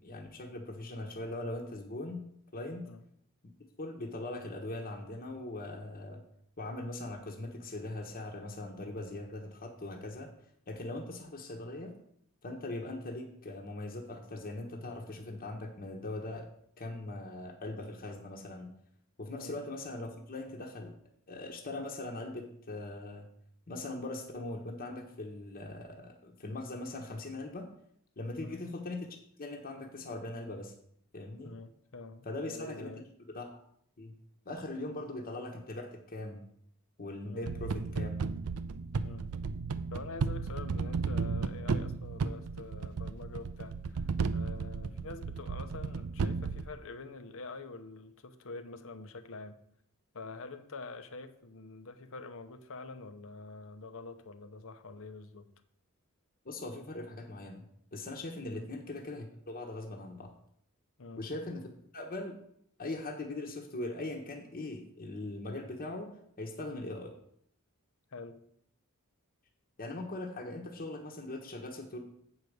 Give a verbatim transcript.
يعني بشكل بروفيشنال شويه، اللي هو لو انت زبون كلاينت اه. بتدخل بيطلع لك الادويه اللي عندنا و... وعامل مثلا على الكوزمتكس لها سعر مثلا ضريبه زياده تتحط وهكذا. لكن لو انت صاحب الصيدليه فانت بيبقى انت ليك مميزات اكتر، زي ان انت تعرف تشوف انت عندك من الدواء ده كام علبه في الخزنه مثلا. وفي نفس الوقت مثلا لو في كلاينت دخل اشترى مثلا علبه آه، مثلا باراسيتامول، وانت عندك في ال- في المخزن مثلا خمسين علبه، لما تيجي اه. تدخل تاني تتش- تلاقي ان انت عندك تسعة وأربعين علبه بس. فاهمني؟ اه فاهم. فده بيساعدك ان انت تشوف البضاعه إيه. في اخر اليوم برضو بيطلع لك انت بعت بكام اه. والنت بروفيت كام. اه. طب انا عايز اسالك سؤال، بما انت اي اي اصلا درست برمجه وبتاع، آه، في ناس بتبقى مثلا شايفه في فرق بين الاي اي والسوفت وير مثلا بشكل عام، فهل انت شايف ان ده في فرق موجود فعلا، ولا ده غلط، ولا ده صح، ولا ايه بالظبط؟ بص، هو في فرق في حاجات معينه، بس انا شايف ان الاثنين كده كده هيكملوا بعض غصبا عن بعض. اه. وشايف ان في المستقبل اي حد بيدرس سوفت وير ايا كان ايه المجال بتاعه هيستخدم الاي اي. حلو. يعني ممكن اقول لك حاجه، انت في شغلك مثلا دلوقتي شغال سوفت وير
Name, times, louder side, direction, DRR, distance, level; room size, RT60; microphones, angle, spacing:
voice 1, 0.0-2.2 2.5-2.9 3.8-6.2 6.6-10.3 10.7-11.9 12.4-16.5 16.8-18.7 19.2-20.9 21.3-23.3 23.7-27.7 28.2-30.7 31.1-31.6 32.2-32.9 33.3-33.6 34.0-34.1 34.4-36.4 37.0-38.2 38.5-38.6 56.4-57.6 57.9-60.3 61.2-61.7 61.9-62.4 62.8-67.2 69.8-72.0, left 2 dB, 40° left, 0 dB, 1.2 m, -40 dB
voice 2, 31.4-33.0 34.9-35.1 37.2-37.5 39.0-39.3 39.9-49.6 50.1-55.5 58.5-58.7 61.0-61.3 66.7-66.9 68.1-68.4, left 3 dB, 65° left, 9 dB, 0.9 m, -46 dB
sound 1, 37.4-46.7, right 4 dB, 90° right, 0.5 m, -34 dB
8.2 x 4.8 x 6.6 m, 0.68 s
head